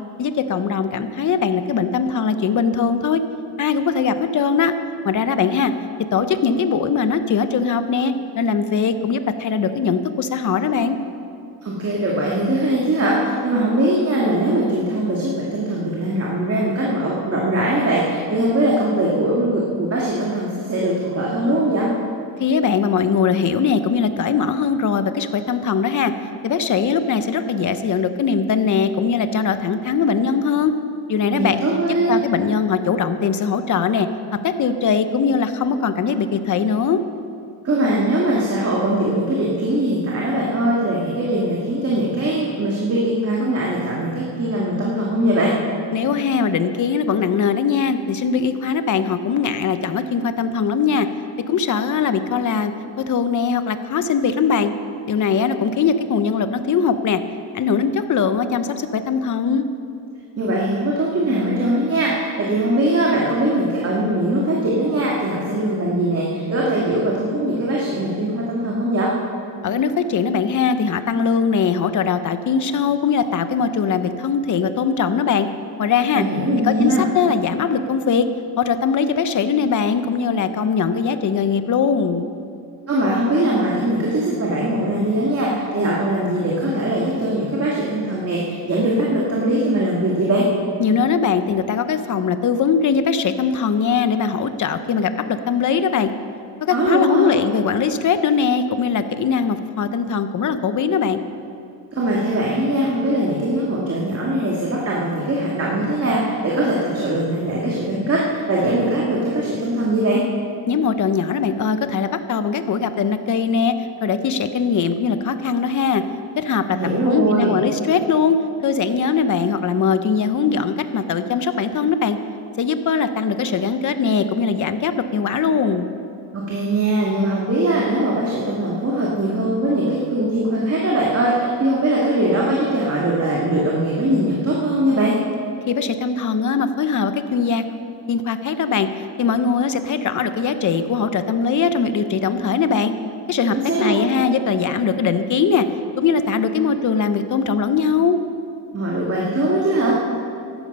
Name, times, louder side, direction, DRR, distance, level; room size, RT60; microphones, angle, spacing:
voice 1, 0.2-3.2 3.6-4.7 5.0-5.7 6.1-11.0 22.4-26.1 26.4-30.7 31.1-31.6 32.1-37.0 45.9-51.1 51.5-54.7 55.1-57.2 57.5-59.7 69.6-75.5 75.8-76.2 76.6-78.3 78.6-82.2 90.8-96.1 96.6-101.2 110.7-116.0 116.4-116.8 117.1-122.2 122.6-125.9 135.7-137.6 138.1-138.9 139.2-142.9 143.3-145.7 146.0-148.2, left 6 dB, 40° left, 10 dB, 0.9 m, -20 dB
voice 2, 11.6-21.9 31.3-32.2 37.6-45.5 60.4-69.1 76.1-77.0 82.9-90.5 96.7-97.3 101.9-110.2 116.7-117.6 126.3-135.2 143.7-144.0 148.7-150.1, right 1 dB, 30° right, -4 dB, 2.1 m, -21 dB
15.0 x 12.0 x 5.5 m, 2.5 s
cardioid pair, 125°, 45 cm